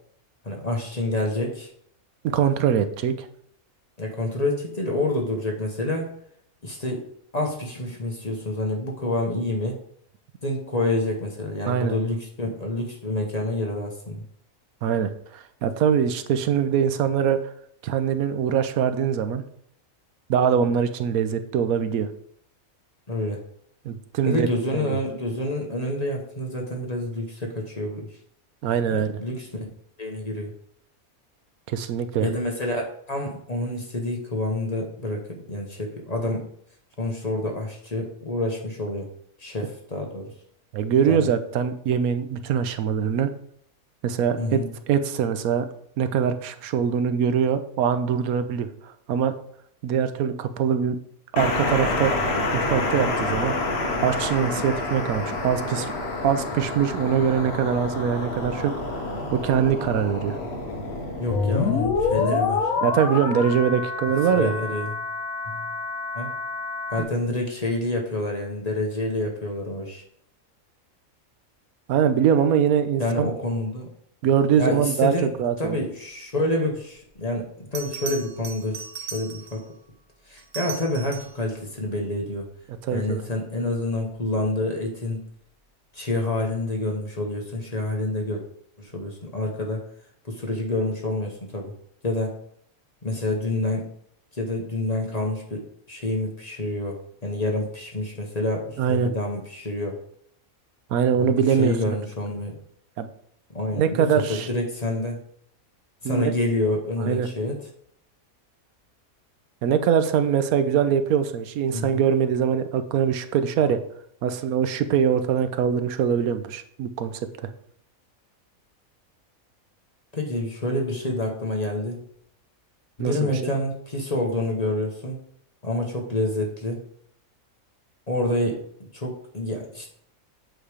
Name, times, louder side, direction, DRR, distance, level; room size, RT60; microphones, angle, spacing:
voice 1, 0.4-1.7 4.0-6.1 6.6-7.0 7.3-9.8 10.4-14.2 23.1-23.4 24.3-28.1 28.9-29.5 30.0-30.5 32.2-36.4 37.0-39.1 39.4-40.3 41.0-41.3 44.4-44.7 61.2-62.7 64.3-64.9 65.5-65.6 66.1-66.3 66.9-70.0 73.0-73.9 74.6-75.3 75.6-78.8 79.1-79.6 80.3-82.5 82.9-85.2 85.9-88.4 88.8-89.8 90.2-91.7 92.0-92.3 93.0-93.9 94.3-100.0 101.2-102.6 103.5-105.2 106.0-107.6 111.7-112.0 120.1-122.0 123.0-125.2 125.6-126.8 128.1-128.6 128.9-129.9, left 2 dB, 30° left, 0 dB, 1.0 m, -28 dB
voice 2, 2.2-3.3 11.7-11.9 14.8-17.5 17.8-19.4 20.3-22.1 23.8-24.5 24.7-25.0 28.6-29.1 31.7-32.3 40.7-43.3 44.0-45.7 46.0-49.4 49.8-51.0 51.3-52.1 52.5-53.6 54.0-55.9 56.2-58.7 59.3-60.4 62.8-64.5 67.0-67.1 71.9-73.3 74.2-75.1 75.4-75.8 82.8-83.2 98.8-99.1 100.9-102.0 103.0-103.1 103.7-104.5 106.0-106.3 107.0-107.3 109.6-113.8 114.2-117.5 123.0-123.3, right 8 dB, 80° right, 10 dB, 1.1 m, -23 dB
sound 1, 51.4-61.8, left 2 dB, 50° left, 1.2 m, -28 dB
sound 2, 61.3-67.0, left 5 dB, 70° left, 1.2 m, -27 dB
Bell, 77.1-77.2 77.7-79.7 80.4-81.5 84.1-84.4, right 5 dB, 45° right, 0.9 m, -37 dB
8.0 x 3.2 x 4.9 m, 0.67 s
omnidirectional pair, 1.5 m